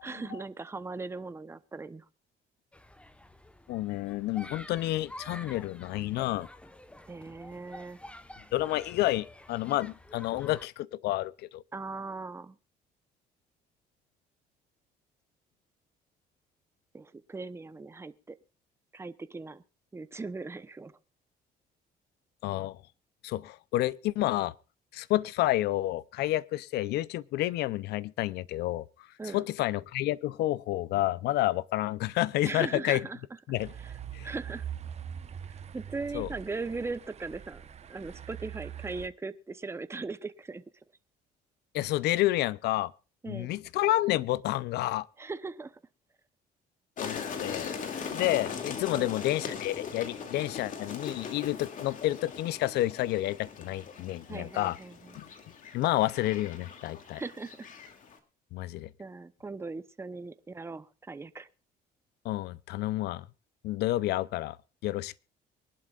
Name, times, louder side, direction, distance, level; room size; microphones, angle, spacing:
voice 1, 0.0-2.1 7.1-8.0 11.7-12.6 16.9-18.4 18.9-19.6 19.9-21.0 29.2-29.4 32.4-33.2 33.8-33.9 34.2-34.7 35.7-40.6 43.2-43.5 45.2-45.8 48.9-49.1 54.3-55.1 57.1-57.7 59.0-61.5, right 3 dB, 15° right, 0.8 m, -39 dB
sound 1, 2.7-10.7, left 1 dB, 5° left, 1.1 m, -49 dB
voice 2, 3.7-6.5 8.5-11.6 22.4-22.8 23.2-24.5 24.9-28.8 29.3-33.0 33.5-33.7 34.1-34.3 36.1-36.3 41.7-42.9 43.3-45.1 47.0-47.7 48.1-54.8 55.2-55.3 55.7-57.2 58.5-58.9 62.2-63.2 63.6-64.6 64.8-65.2, left 16 dB, 75° left, 0.6 m, -30 dB
sound 2, 33.5-39.1, right 9 dB, 40° right, 1.0 m, -43 dB
sound 3, 47.0-58.2, left 6 dB, 50° left, 2.5 m, -40 dB
24.0 x 11.5 x 2.4 m
cardioid pair, 110°, 17 cm